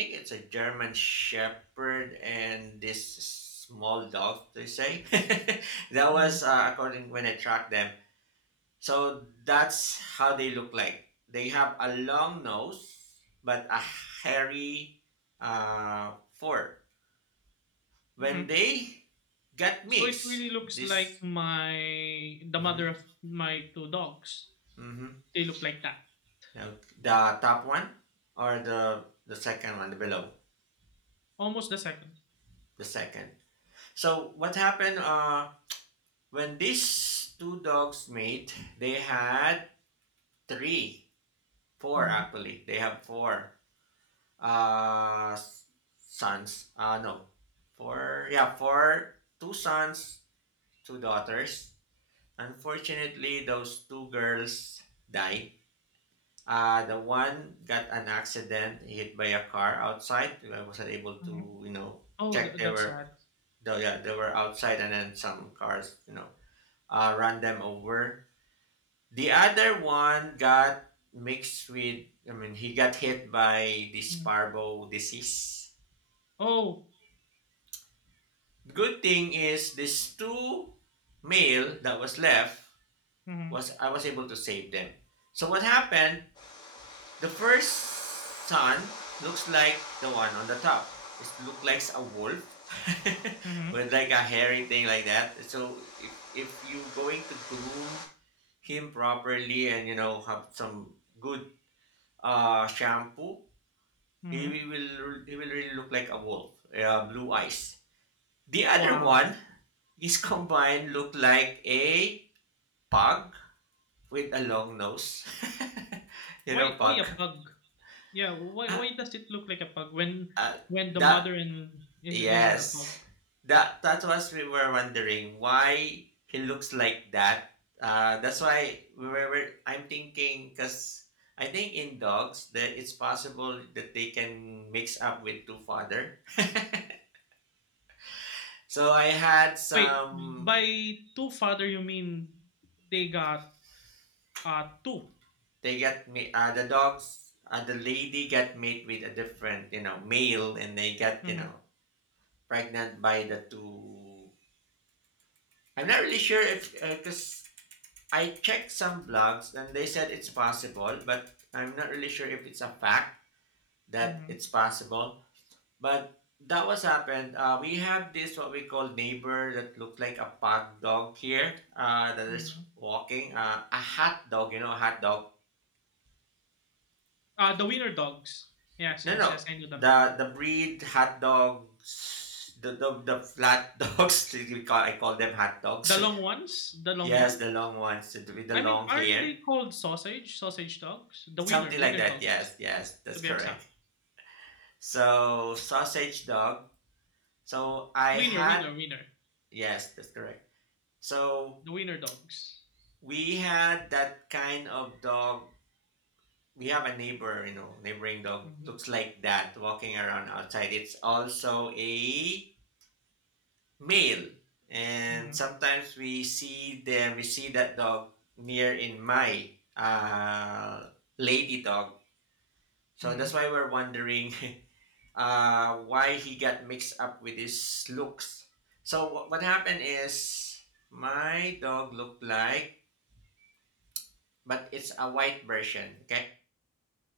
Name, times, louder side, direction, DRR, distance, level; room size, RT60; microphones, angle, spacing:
voice 1, 0.0-1.5 1.8-7.9 8.8-10.9 11.3-12.9 13.4-14.8 15.4-16.1 16.4-16.7 18.2-19.0 19.6-20.3 20.8-20.9 24.8-25.1 26.5-26.7 27.0-27.9 28.4-29.0 29.3-30.3 32.8-33.3 33.8-35.5 36.3-39.6 40.5-40.9 41.8-43.5 44.4-45.5 46.1-47.2 47.8-49.0 49.4-50.1 50.9-51.6 52.4-54.8 55.1-55.4 56.5-61.9 62.3-62.9 63.7-66.2 66.9-68.1 69.1-70.7 71.1-72.0 72.3-75.7 78.7-80.6 81.2-82.6 83.5-84.9 85.3-86.2 87.2-88.9 89.2-90.8 91.2-92.4 92.7-98.0 98.6-100.9 101.2-101.4 102.2-103.3 104.3-106.4 106.7-107.7 108.5-109.3 110.0-112.1 112.9-113.4 114.1-115.8 116.1-117.1 117.8-118.0 118.7-118.8 120.4-120.6 121.0-121.2 122.1-123.0 123.4-126.0 126.3-127.4 127.8-131.0 131.4-133.6 133.9-136.7 138.0-140.1 140.3-140.5 144.3-144.4 145.6-147.2 147.5-151.5 152.5-154.3 155.8-157.4 158.1-161.2 161.5-163.0 163.9-164.1 164.4-165.1 165.8-166.0 166.4-175.2 179.0-179.3 179.7-186.0 187.0-189.3 191.5-193.5 194.3-194.5 194.8-196.6 197.5-198.6 199.5-199.9 200.1-200.3 201.0-201.5 203.0-205.4 206.6-212.4 213.8-214.3 214.7-218.0 218.4-219.4 219.8-220.9 221.2-221.9 223.0-224.5 225.1-228.4 228.9-230.6 230.9-232.6 234.5-236.2, right 4 dB, 55° right, 7 dB, 0.7 m, -29 dB
voice 2, 20.0-24.5 25.3-26.0 26.4-26.5 31.4-32.1 42.0-42.2 61.2-61.5 62.2-63.1 74.1-74.3 76.4-76.8 83.3-83.6 93.4-93.8 104.2-104.5 108.7-109.2 116.5-117.5 118.1-120.3 120.7-122.9 139.7-142.4 142.9-143.5 144.4-145.0 151.2-151.5 164.0-164.4 172.3-172.6 177.4-178.5 178.8-179.8 185.8-187.4 188.5-192.2 193.1-193.6 198.1-199.0 201.6-202.6 208.4-208.8 215.1-215.4 223.0-223.3, left 6 dB, 50° left, 10 dB, 0.5 m, -33 dB
sound 1, 86.4-98.1, left 2 dB, 20° left, 0.8 m, -44 dB
6.0 x 2.5 x 3.1 m, 0.35 s
head